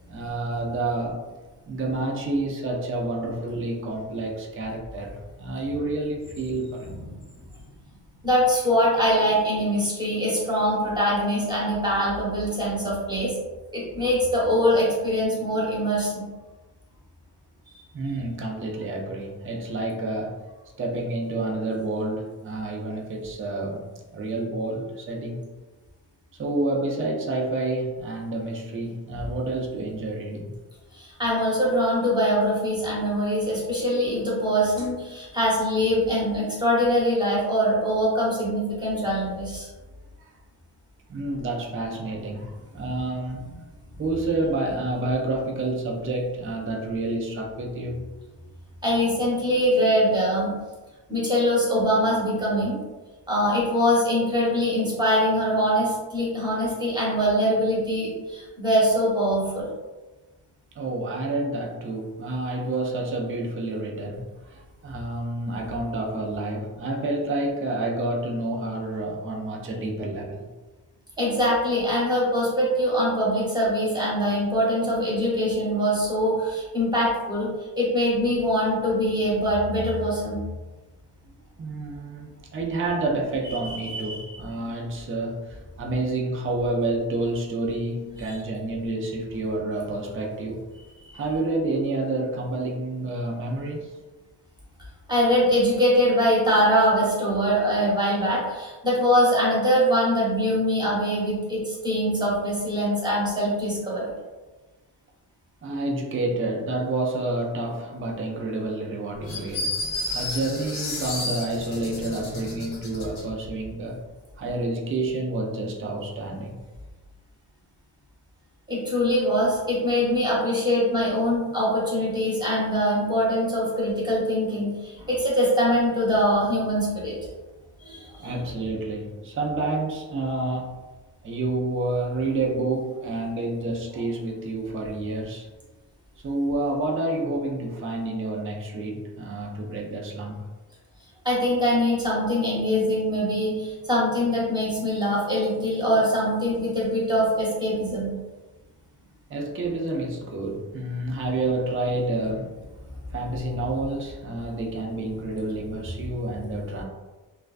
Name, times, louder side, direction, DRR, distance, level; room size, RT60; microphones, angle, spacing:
voice 1, 0.1-1.2 1.7-7.0 17.9-20.4 20.8-25.5 26.4-30.5 40.2-40.3 41.1-43.4 44.0-48.1 60.8-70.5 81.6-90.6 91.1-94.0 105.6-109.7 110.1-114.0 114.4-116.6 128.2-130.8 131.2-135.5 136.2-140.4 149.3-152.5 153.1-156.8, right 2 dB, 30° right, 0 dB, 0.4 m, -29 dB
voice 2, 8.2-13.3 13.7-16.3 30.9-39.7 43.4-43.6 48.8-50.5 51.1-52.8 53.3-59.7 71.2-77.5 77.8-80.4 83.6-84.2 88.3-88.4 91.0-91.1 95.1-104.1 109.3-109.4 118.7-127.1 127.8-128.3 141.2-148.1 153.4-153.5, equal, 10° right, -6 dB, 0.8 m, -23 dB
sound 1, 109.3-113.3, left 2 dB, 90° left, 0.7 m, -32 dB
2.4 x 2.2 x 2.3 m, 1.2 s
wide cardioid pair, 100°, 46 cm